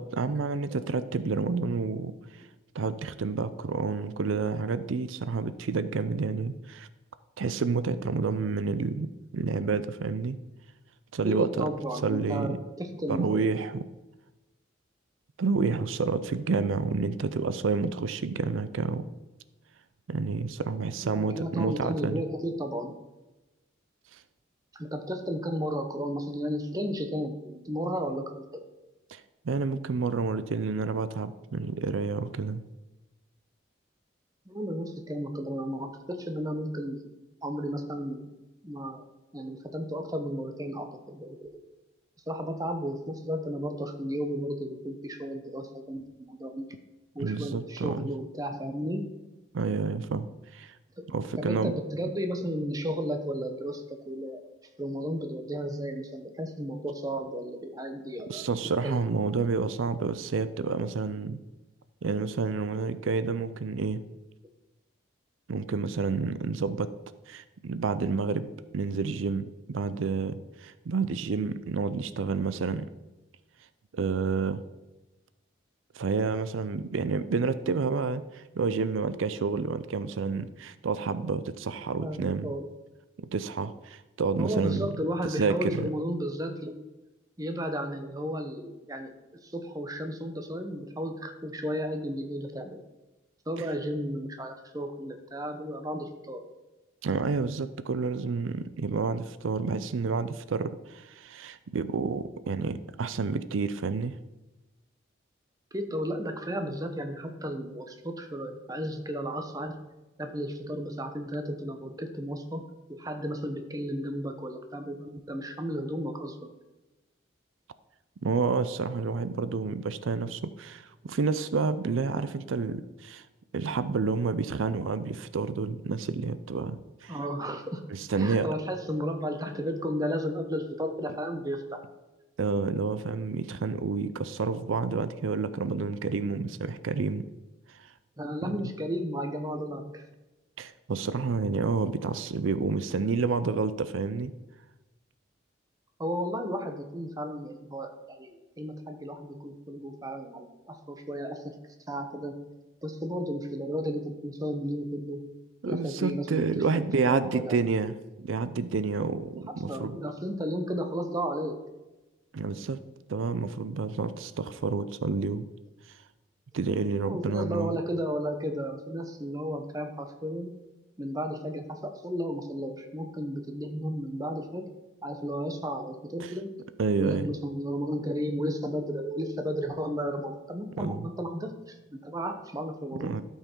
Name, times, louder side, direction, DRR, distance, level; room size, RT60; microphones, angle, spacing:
voice 1, 0.0-2.4 2.7-6.9 7.4-10.4 11.1-11.7 11.9-12.6 13.1-13.8 15.4-19.1 20.1-22.2 24.1-24.2 29.1-32.6 47.2-48.1 49.5-50.8 51.1-51.7 58.3-61.4 62.0-64.0 65.5-66.9 67.3-72.9 73.9-74.6 75.9-82.5 83.2-84.9 85.2-85.9 97.0-104.2 118.2-123.2 123.5-127.2 127.9-128.5 132.4-137.2 137.7-137.9 138.4-138.6 140.6-144.3 155.6-160.0 162.3-162.8 163.1-165.5 166.5-167.8 176.2-176.3 176.8-177.3 180.8-181.1 183.0-183.2, right 4 dB, 85° right, 14 dB, 0.5 m, -29 dB
voice 2, 11.2-13.4 21.0-23.0 24.7-28.2 28.5-28.6 34.5-37.1 37.4-38.3 38.6-39.0 39.3-41.5 42.3-46.7 47.1-49.0 51.0-51.1 51.4-54.5 54.8-58.4 58.8-59.0 82.0-82.7 84.4-86.8 87.4-89.1 89.4-92.8 93.5-96.4 105.7-109.7 110.2-112.6 112.9-116.5 127.1-127.9 128.2-131.8 138.2-140.0 146.0-148.3 148.6-151.4 151.9-152.3 152.8-155.2 155.6-157.6 159.5-161.6 167.0-170.5 171.0-174.7 175.0-176.5 177.0-183.2, equal, 20° right, 6 dB, 0.9 m, -33 dB
12.5 x 5.6 x 4.5 m, 1.1 s
head